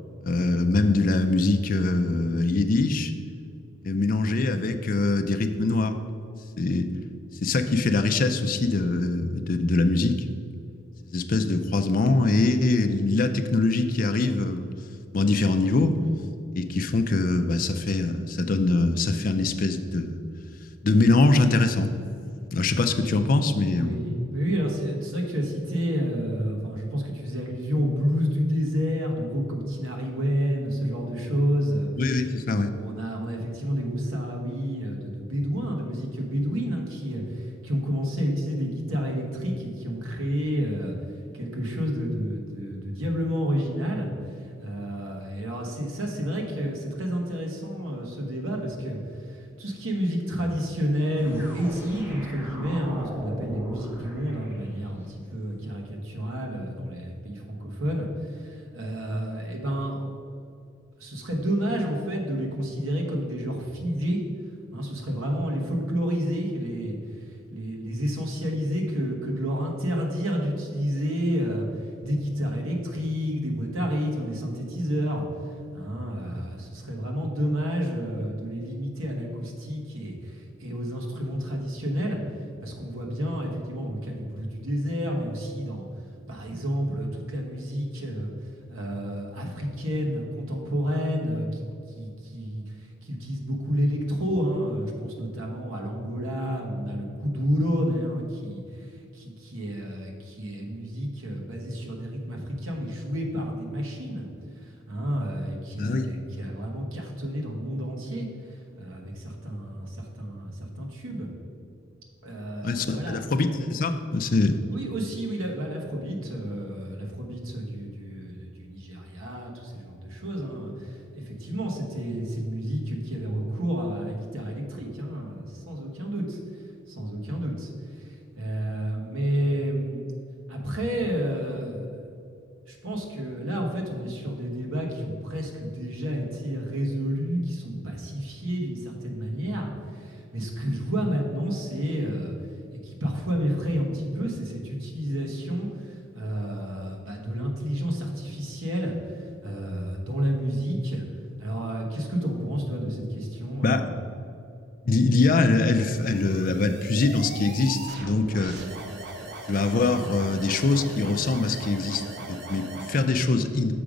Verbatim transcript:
euh, même de la musique euh, yiddish, mélangée avec euh, des rythmes noirs. C'est ça qui fait la richesse aussi de, de, de la musique, ces espèces de croisements et, et la technologie qui arrive bon, à différents niveaux et qui font que bah, ça, fait, ça, donne, ça fait une espèce de, de mélange intéressant. Alors, je ne sais pas ce que tu en penses, mais... Oui, oui, alors c'est vrai que tu as cité, euh, enfin, je pense que tu faisais allusion au blues du désert, de groupes comme Tinari Wen, ce genre de choses. Oui, oui, c'est ça, oui. On a, on a effectivement des groupes sahraouis, de, de bédouins, de musique bédouine, hein, qui, qui ont commencé à utiliser des guitares électriques et qui ont créé euh, quelque chose de, de, de, de diablement original. Euh, et alors ça, c'est vrai que c'est très intéressant euh, ce débat, parce que tout ce qui est musique traditionnelle ou ethnique, entre guillemets, hein, ce qu'on appelle les musiques du monde, hein, de manière un petit peu caricaturale dans les pays francophones, euh, et ben, ce serait dommage en fait de les considérer comme des genres figés. Hein, ce serait vraiment les folkloriser, les, les, les essentialiser que, que de leur interdire d'utiliser euh, des guitares électriques, des boîtes à rythme, des synthétiseurs. Hein, euh, ce serait vraiment dommage euh, à l'acoustique et, et aux instruments traditionnels, parce qu'on voit bien, effectivement, dans le cas du blues du désert, mais aussi dans, par exemple, toute la musique euh, africaine contemporaine qui, qui, qui, qui utilise beaucoup l'électro. Hein. Je pense notamment à l'Angola, on a le kuduro, hein, qui, qui, qui, est, euh, qui est une musique basée sur des rythmes africains, mais jouée par des machines, hein, euh, qui, ah oui. qui a vraiment cartonné dans le monde entier. Euh, ouais, voilà. L'afrobeat, c'est ça? Oui, aussi, oui, l'afrobeat, euh, l'afrobeat du, du, du Nigeria, tous ces genres de choses. Hein. Effectivement, c'était une musique qui avait recours à la guitare électrique, hein, sans aucun doute, sans aucun doute. Euh, mais après, euh, je pense que là, en fait, on est sur des débats qui ont presque déjà été résolus, qui sont pacifiés d'une certaine manière. Mais ce que je vois maintenant, c'est, euh, et qui parfois m'effraie un petit peu, c'est cette utilisation euh, bah, de l'intelligence artificielle euh, dans la musique. Alors, euh, qu'est-ce que tu en penses, toi, de cette question? Bah, l'I A, elle, elle, elle, elle va puiser dans ce qui existe. Donc, euh, tu vas avoir euh, des choses qui ressemblent à ce qui existe. Mais faire des choses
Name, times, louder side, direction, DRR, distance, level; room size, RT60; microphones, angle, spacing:
voice 1, 0.2-3.1 3.8-6.0 6.6-6.9 7.4-10.2 11.1-14.7 15.1-16.0 16.5-20.2 20.8-21.9 22.5-23.9 32.0-32.7 105.8-106.1 112.6-114.6 153.6-153.9 154.9-158.6 159.5-163.7, left 3 dB, 45° left, 8 dB, 0.4 m, -23 dB
voice 2, 23.7-31.9 32.5-40.9 41.3-44.1 44.4-49.0 49.3-60.1 61.0-64.2 64.7-67.0 67.5-71.6 72.0-75.3 75.7-82.2 82.6-85.9 86.3-88.3 88.7-91.6 91.9-92.6 93.0-104.3 104.6-108.3 108.7-111.3 112.2-113.2 114.7-126.4 126.9-127.7 128.0-128.1 128.3-130.1 130.5-132.1 132.7-142.3 142.7-151.0 151.4-153.9, equal, 90° right, 0 dB, 1.2 m, -30 dB
sound 1, 51.2-55.1, equal, 10° right, 0.9 m, -39 dB
sound 2, 155.9-163.1, right 2 dB, 55° right, 0.7 m, -39 dB
6.8 x 5.1 x 5.0 m, 2.6 s
head